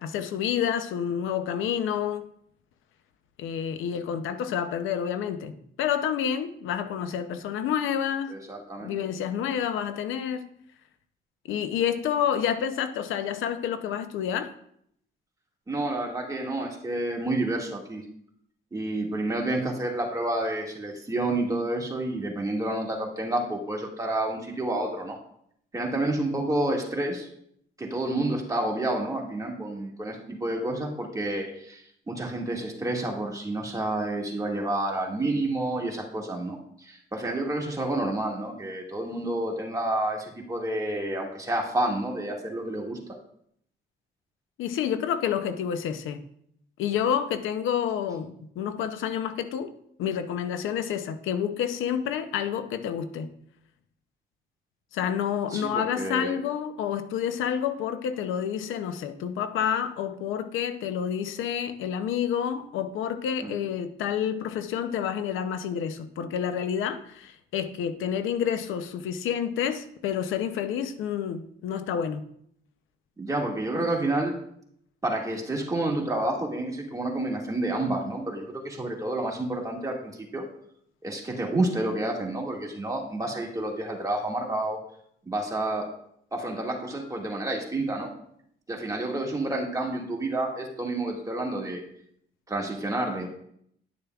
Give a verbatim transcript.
hacer su vida, su nuevo camino, eh, y el contacto se va a perder, obviamente. Pero también vas a conocer personas nuevas, Exactamente. vivencias nuevas vas a tener. Y, y esto, ¿ya pensaste, o sea, ya sabes qué es lo que vas a estudiar? No, la verdad que no, es que es muy diverso aquí. Y primero tienes que hacer la prueba de selección y todo eso, y dependiendo de la nota que obtengas, pues puedes optar a un sitio o a otro, ¿no? Al final también es un poco estrés, que todo el mundo está agobiado, ¿no? Al final con, con este tipo de cosas, porque mucha gente se estresa por si no sabe si va a llegar al mínimo y esas cosas, ¿no? Pero al final yo creo que eso es algo normal, ¿no? Que todo el mundo tenga ese tipo de, aunque sea afán, ¿no? De hacer lo que le gusta. Y sí, yo creo que el objetivo es ese. Y yo, que tengo unos cuantos años más que tú, mi recomendación es esa, que busques siempre algo que te guste. O sea, no, Sí, no hagas porque algo o estudies algo porque te lo dice, no sé, tu papá, o porque te lo dice el amigo, o porque mm, eh, tal profesión te va a generar más ingresos. Porque la realidad es que tener ingresos suficientes, pero ser infeliz, mm, no está bueno. ya, porque yo creo que al final, para que estés cómodo en tu trabajo, tiene que ser como una combinación de ambas, ¿no? Pero yo creo que sobre todo lo más importante al principio es que te guste lo que haces, ¿no? Porque si no, vas a ir todos los días al trabajo amargado, vas a afrontar las cosas pues de manera distinta, ¿no? Y al final yo creo que es un gran cambio en tu vida, esto mismo que te estoy hablando de transicionar de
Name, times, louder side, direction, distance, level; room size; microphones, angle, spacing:
voice 1, 0.0-2.3 3.4-8.4 8.8-10.5 11.5-14.5 44.6-46.2 46.8-49.7 50.0-53.3 54.9-72.2, left 8 dB, 85° left, 0.6 m, -29 dB
voice 2, 8.3-9.0 15.7-18.0 18.7-25.2 25.7-27.3 27.8-36.6 36.8-43.0 55.5-56.3 63.4-63.5 73.2-74.3 75.0-80.5 81.0-84.8 85.3-85.9 86.3-88.1 88.7-91.8 92.5-93.3, right 1 dB, 15° right, 1.9 m, -29 dB
10.5 x 6.7 x 2.3 m
cardioid pair, 90°, 20 cm